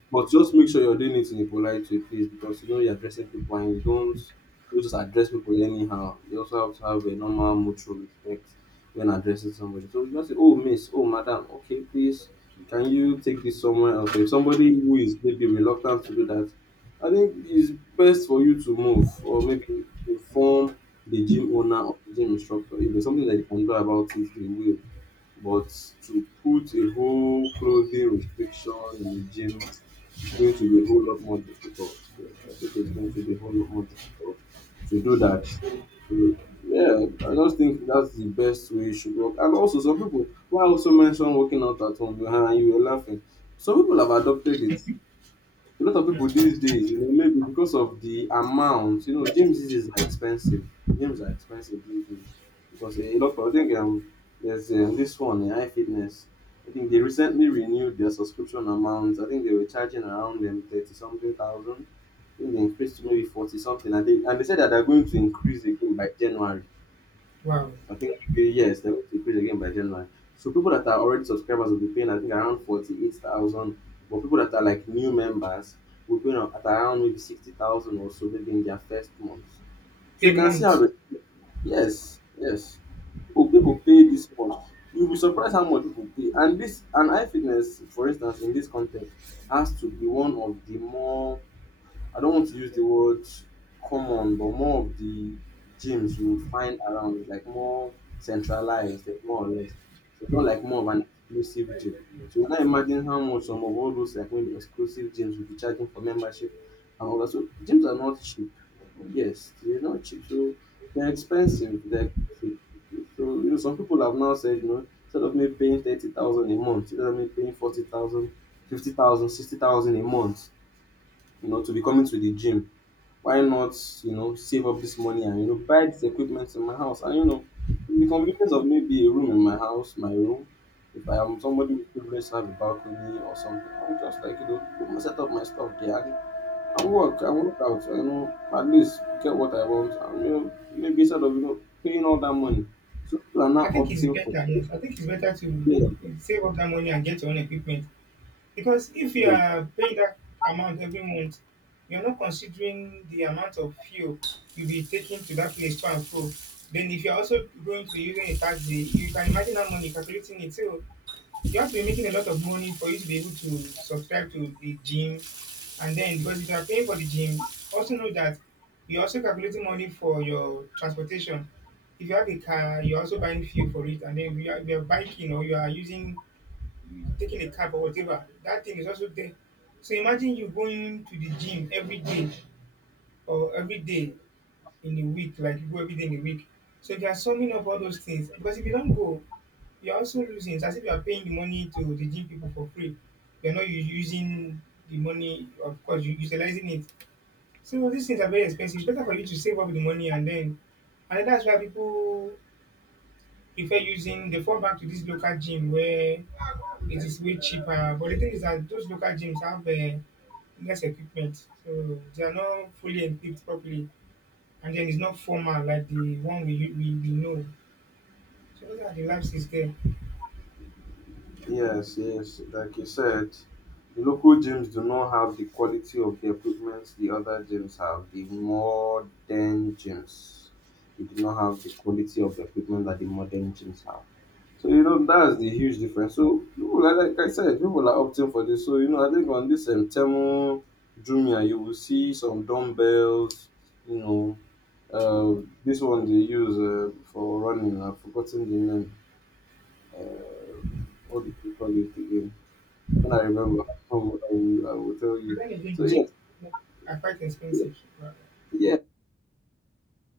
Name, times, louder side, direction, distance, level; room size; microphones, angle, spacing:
voice 1, 0.1-4.2 4.7-8.4 8.9-12.3 12.7-16.5 17.0-20.7 21.1-24.8 25.4-29.6 30.4-33.9 34.2-34.4 34.9-35.6 36.1-36.4 36.6-43.2 43.6-44.8 45.8-50.6 51.0-51.2 51.5-52.2 52.8-54.0 54.4-56.2 56.7-61.8 62.4-66.6 68.0-70.1 70.4-73.8 74.1-75.7 76.1-79.4 80.2-81.2 81.6-82.7 83.3-84.7 84.9-89.1 89.5-91.4 92.1-93.4 93.8-95.4 95.8-97.9 98.2-99.7 100.3-101.0 101.3-102.0 102.3-106.7 107.0-108.5 109.0-110.5 110.9-111.6 111.9-112.1 112.4-112.6 112.9-114.9 115.1-118.3 118.7-120.5 121.4-122.7 123.2-127.5 127.9-130.5 130.9-136.2 136.7-142.6 143.3-144.3 145.7-145.9 149.2-149.4 167.4-167.5 206.6-206.7 221.4-223.4 224.0-230.4 231.0-234.0 234.6-240.6 241.1-243.4 243.9-244.4 244.9-248.9 249.9-250.6 251.1-252.3 253.0-253.6 253.9-255.4 255.8-256.0 257.5-257.7 258.5-258.8, left 1 dB, 20° left, 0.4 m, -24 dB
voice 2, 30.1-30.6 31.8-32.0 32.4-33.2 34.0-34.1 35.3-36.2 44.7-44.9 46.1-46.7 49.2-49.3 50.0-50.1 50.4-50.6 67.4-67.8 68.3-68.4 80.2-80.6 83.6-83.7 96.0-96.1 98.4-98.5 98.9-99.0 99.4-99.7 100.3-100.4 101.7-102.3 111.4-111.6 112.0-112.1 131.0-131.2 136.8-136.9 143.6-147.9 148.6-150.1 150.4-151.3 151.9-154.2 154.6-156.3 156.7-160.8 161.4-165.2 165.8-167.4 167.7-168.3 168.9-171.5 172.0-176.2 176.9-179.3 179.8-182.4 183.3-184.1 184.8-186.4 186.8-189.2 189.8-192.9 193.4-194.6 194.9-196.8 197.7-200.5 201.1-202.4 203.6-210.0 210.6-211.3 211.6-213.9 214.6-217.5 218.6-219.9 250.7-250.8 252.9-253.2 255.3-256.0 256.9-257.6 258.0-258.1, right 3 dB, 60° right, 1.2 m, -28 dB
sound 1, 132.0-141.2, left 2 dB, 75° left, 0.5 m, -35 dB
Water tap faucet, 151.3-151.5 154.2-157.3 157.8-160.3 161.1-164.5 164.9-168.0 168.3-168.4 170.0-170.1, right 4 dB, 25° right, 0.8 m, -42 dB
3.1 x 2.6 x 3.4 m
head